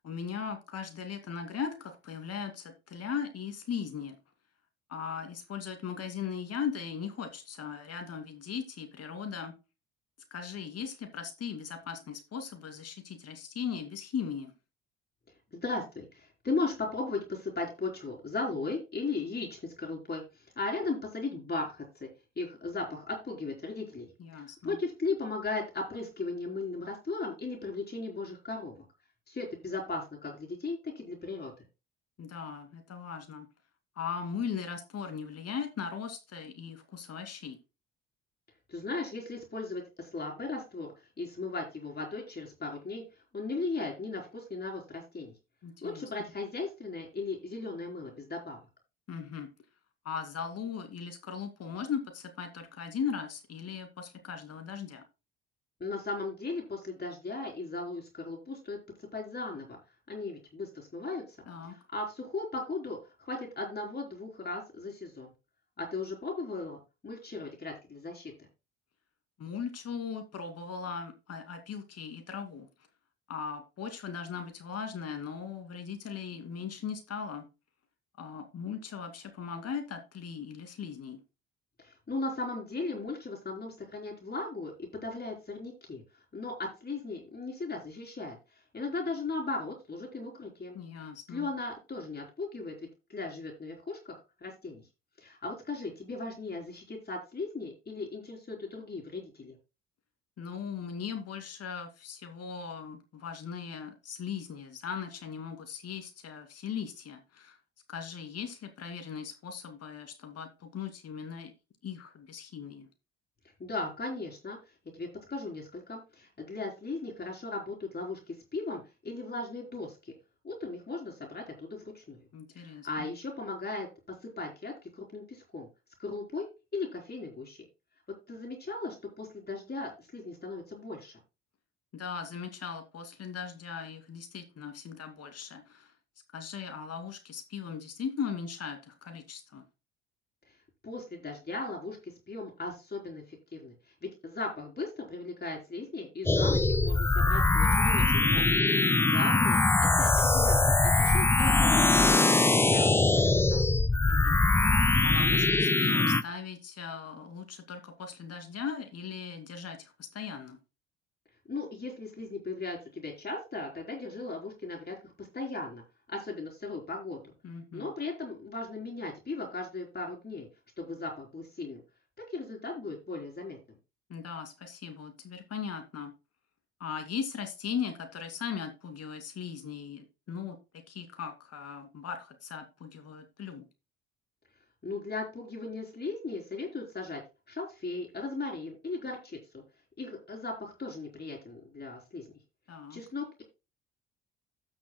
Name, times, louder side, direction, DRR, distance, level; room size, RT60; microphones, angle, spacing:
voice 1, 0.0-4.2 4.9-9.5 10.3-14.5 24.2-24.8 32.2-33.5 34.0-37.6 45.6-46.1 49.1-49.5 50.0-55.0 61.5-61.7 69.4-72.7 73.3-77.5 78.2-81.2 90.7-91.5 100.4-107.6 107.9-111.5 111.8-112.9 122.3-123.1 131.9-135.9 136.3-139.6 148.7-149.4 154.0-160.6 167.4-167.9 174.1-176.1 176.8-183.7 192.7-193.0, left 7 dB, 50° left, 5 dB, 2.5 m, -38 dB
voice 2, 15.6-22.1 22.4-24.1 24.4-28.8 29.3-31.5 38.7-43.0 43.3-45.3 45.8-48.6 55.8-59.8 60.1-61.2 61.7-63.0 63.3-65.3 65.8-68.3 81.8-86.0 86.3-88.4 88.7-90.8 91.3-92.7 93.1-94.8 95.2-99.6 113.6-114.6 114.9-120.1 120.4-122.2 122.6-123.9 124.2-125.7 126.0-126.5 126.7-127.6 128.3-131.2 140.8-148.4 148.8-152.2 152.6-153.6 161.5-165.8 166.1-167.3 167.7-170.5 170.8-171.8 172.2-173.6 184.8-187.2 187.5-189.6 190.0-192.2 192.9-193.4, left 3 dB, 30° left, 0 dB, 3.7 m, -37 dB
sound 1, 146.3-156.2, left 2 dB, 10° left, 0.4 m, -23 dB
17.0 x 6.1 x 2.2 m, 0.27 s
hypercardioid pair, 55°, 31 cm